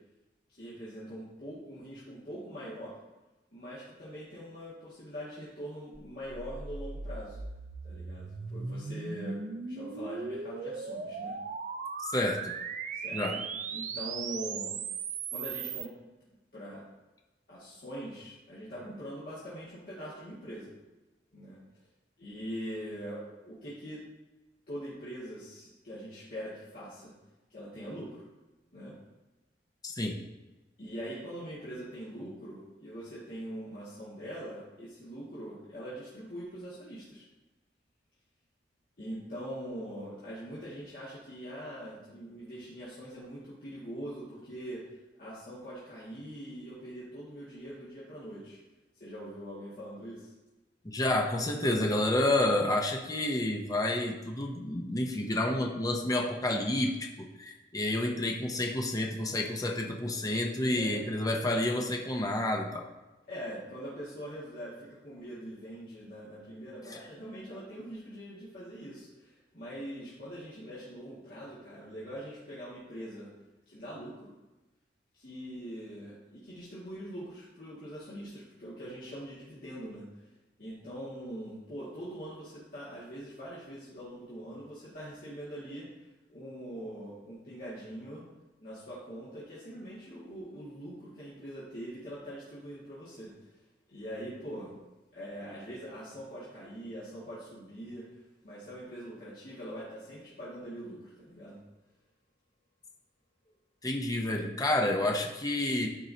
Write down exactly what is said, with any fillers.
que representa um, pouco, um risco um pouco maior, mas que também tem uma possibilidade de retorno maior no longo prazo, tá ligado? Por você, deixa eu falar de mercado de ações, né? Certo. certo. Já. Então, quando a gente compra ações, a gente está comprando basicamente um pedaço de uma empresa, né? E o que que toda empresa que a gente espera que faça? Que ela tenha lucro, né? Sim. E aí, quando uma empresa tem lucro e você tem uma ação dela, esse lucro ela distribui para os acionistas. Então, muita gente acha que ah, investir em ações é muito perigoso porque a ação pode cair e eu perder todo o meu dinheiro do dia para a noite. Você já ouviu alguém falando isso? Já, com certeza. A galera acha que vai tudo, enfim, virar um lance meio apocalíptico. E aí eu entrei com cem por cento, vou sair com setenta por cento e a empresa vai falir, eu vou sair com nada e tal. É, quando a pessoa fica com medo e vende na, na primeira baixa, realmente ela tem o risco de, de fazer isso. Mas quando a gente investe no longo prazo, cara, o legal é a gente pegar uma empresa que dá lucro que, e que distribui os lucros para os acionistas, porque é o que a gente chama de dividendo, né? Então, pô, todo ano você está, às vezes, várias vezes ao longo do ano, você está recebendo ali um, um pingadinho na sua conta, que é simplesmente o, o lucro que a empresa teve, que ela está distribuindo para você. E aí, pô, é, às vezes a ação pode cair, a ação pode subir, mas se é uma empresa lucrativa, ela vai estar sempre te pagando ali o lucro, tá ligado? Entendi, velho. Cara, eu acho que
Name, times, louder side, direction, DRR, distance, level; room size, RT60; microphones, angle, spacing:
voice 1, 0.5-3.0 3.5-7.4 7.8-9.4 9.6-11.3 12.9-13.4 13.7-14.8 15.3-15.9 16.5-16.8 17.5-20.7 21.3-21.6 22.2-24.0 24.7-27.1 27.5-28.2 28.7-28.9 30.8-37.2 39.0-48.6 49.0-50.3 60.6-61.5 63.3-73.3 73.7-74.3 75.1-80.2 80.6-86.0 86.3-88.2 88.6-93.3 93.9-94.8 95.1-101.6, equal, 55° left, -9 dB, 2.0 m, -43 dB
sound 1, 5.9-15.9, right 5 dB, 45° right, 0.5 m, -38 dB
voice 2, 12.1-12.5 13.1-13.4 29.8-30.2 50.8-62.8 66.9-67.0 103.8-105.9, left 1 dB, 20° left, 1 dB, 0.7 m, -29 dB
12.5 x 4.7 x 2.8 m, 1.1 s
head